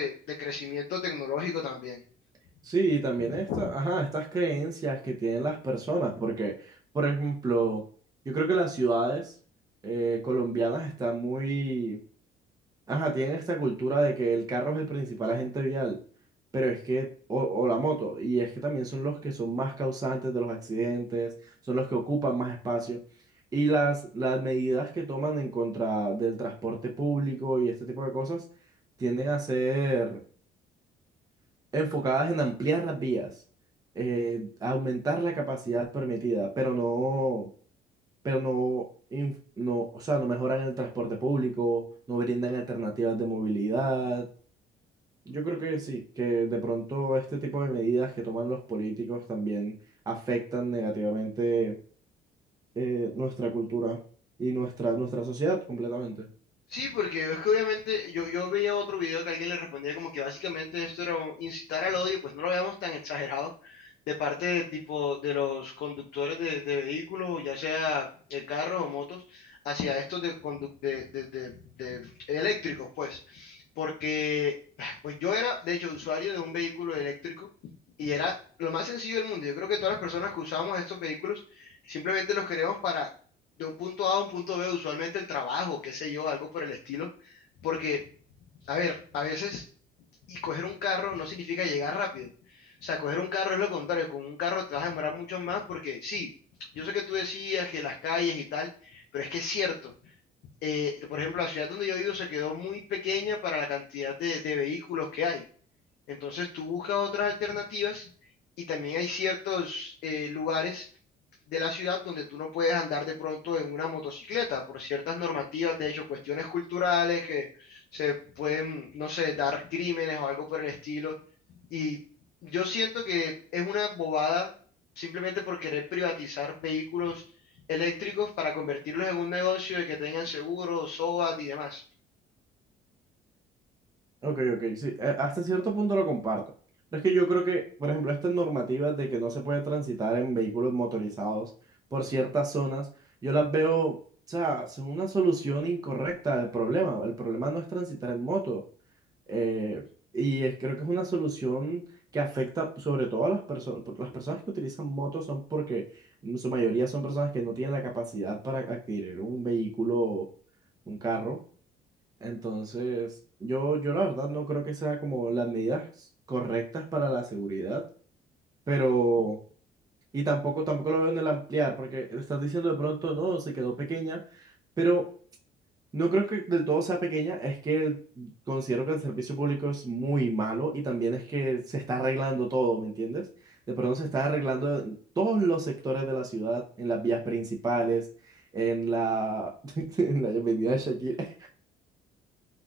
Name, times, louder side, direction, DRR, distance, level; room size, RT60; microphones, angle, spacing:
voice 1, 0.0-2.0 3.3-3.7 56.7-77.5 78.0-83.1 83.6-87.3 87.6-88.0 88.7-89.6 90.3-96.3 96.7-99.9 100.6-105.4 106.1-108.1 108.7-110.9 111.5-121.1 121.7-122.0 122.4-124.5 125.0-127.2 127.7-131.8, left 6 dB, 70° left, 1 dB, 0.6 m, -31 dB
voice 2, 2.6-7.8 8.3-9.3 9.8-12.0 12.9-16.0 16.5-21.3 21.7-23.0 23.5-28.4 29.0-30.2 31.7-33.3 34.0-37.5 38.2-38.8 39.1-44.3 45.3-49.8 50.1-51.8 52.8-54.0 54.4-56.3 134.2-136.4 136.9-141.5 141.9-142.9 143.2-144.0 144.3-148.6 149.3-149.8 150.1-151.8 152.1-155.8 156.2-160.3 160.9-161.4 162.2-163.1 163.4-165.9 166.3-167.8 168.7-169.4 170.1-174.5 174.8-175.1 175.9-183.2 183.7-188.0 188.5-191.5, right 3 dB, 20° right, 0 dB, 0.6 m, -29 dB
3.7 x 2.4 x 2.3 m, 0.44 s
cardioid pair, 110°, 17 cm